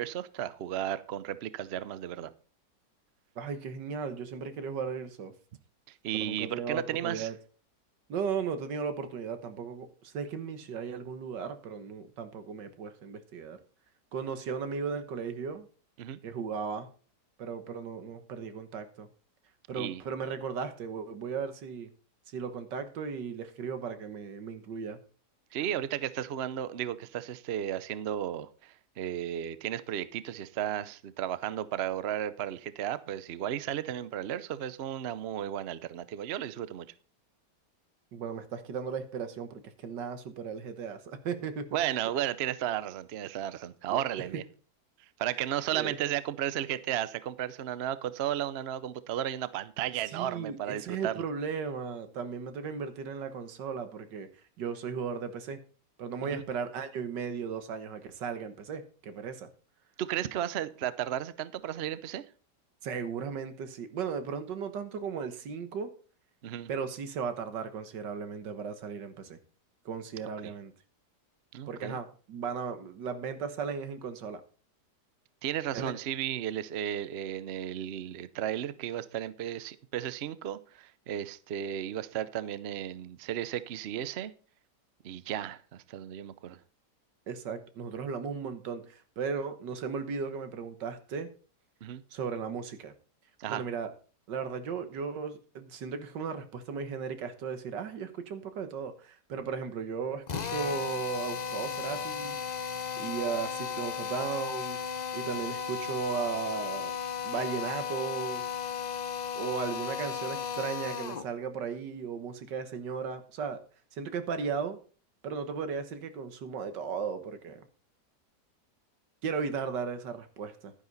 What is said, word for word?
Airsoft a jugar con réplicas de armas de verdad. Ay, qué genial. Yo siempre he querido jugar a Airsoft, pero nunca ¿Y he por qué tenido la no te animas? oportunidad. No, no, no he tenido la oportunidad tampoco. Sé que en mi ciudad hay algún lugar, pero no, tampoco me he puesto a investigar. Conocí a un amigo en el colegio Ujú. que jugaba, pero, pero no, no perdí contacto. Pero, Y pero me recordaste, voy voy a ver si, si lo contacto y le escribo para que me, me incluya. sí, ahorita que estás jugando, digo que estás este haciendo, eh, tienes proyectitos y estás trabajando para ahorrar para el G T A, pues igual y sale también para el Airsoft, es una muy buena alternativa. Yo lo disfruto mucho. Bueno, me estás quitando la inspiración porque es que nada supera el G T A, ¿sabes? Bueno, bueno, tienes toda la razón, tienes toda la razón. Ahórrale bien. Para que no solamente Sí. sea comprarse el G T A, sea comprarse una nueva consola, una nueva computadora y una pantalla enorme Sí, para ese es el disfrutarlo. problema. También me toca invertir en la consola porque yo soy jugador de P C, pero no me voy a Ujú. esperar año y medio, dos años a que salga en P C. Qué pereza. ¿Tú crees que vas a a tardarse tanto para salir en P C? Seguramente sí. Bueno, de pronto no tanto como el cinco, Ujú. pero sí se va a tardar considerablemente para salir en P C. Ok, Considerablemente. ok. Porque, ajá, van a, las ventas salen es en consola. Tienes En razón, el- sí vi el, es- eh, en el tráiler que iba a estar en P S P S cinco, este, iba a estar también en Series X y S, y ya, hasta donde yo me acuerdo. exacto. Nosotros hablamos un montón, pero no se me olvidó que me preguntaste Ujú. sobre la música. Bueno, Ajá. mira, la verdad yo, yo siento que es como una respuesta muy genérica esto de decir, ah, yo escucho un poco de todo. Pero, por ejemplo, yo escucho a Gustavo Cerati y a System of a Down y también escucho a vallenato o alguna canción extraña que me salga por ahí o música de señora. O sea, siento que es variado, pero no te podría decir que consumo de todo porque quiero evitar dar esa respuesta.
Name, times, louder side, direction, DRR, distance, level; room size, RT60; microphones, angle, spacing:
voice 1, 0.0-2.3 6.0-7.3 16.0-16.2 19.7-20.0 25.5-36.9 41.7-44.4 45.2-51.2 56.2-56.4 60.0-62.2 66.4-66.7 70.4-70.5 71.5-72.0 75.4-84.3 85.0-86.6 91.8-92.0 93.4-93.6, right 11 dB, 60° right, 15 dB, 0.7 m, -34 dB
voice 2, 3.4-5.3 6.1-7.4 8.1-13.6 14.1-15.7 16.2-16.9 17.4-19.1 19.7-21.9 22.3-25.0 38.1-41.7 43.9-44.0 45.7-46.0 50.1-54.3 54.6-55.6 56.0-59.5 62.8-65.9 66.7-69.4 69.9-70.7 71.7-74.4 75.7-75.9 87.3-91.3 92.1-92.9 93.5-93.9 94.3-102.4 103.0-104.8 105.1-106.9 107.2-108.4 109.4-113.6 113.9-114.8 115.2-117.7 119.2-120.7, right 6 dB, 90° right, 10 dB, 1.9 m, -36 dB
Drill, 100.3-111.3, left 7 dB, 70° left, 0.4 m, -35 dB
11.0 x 10.0 x 4.0 m, 0.39 s
omnidirectional pair, 1.8 m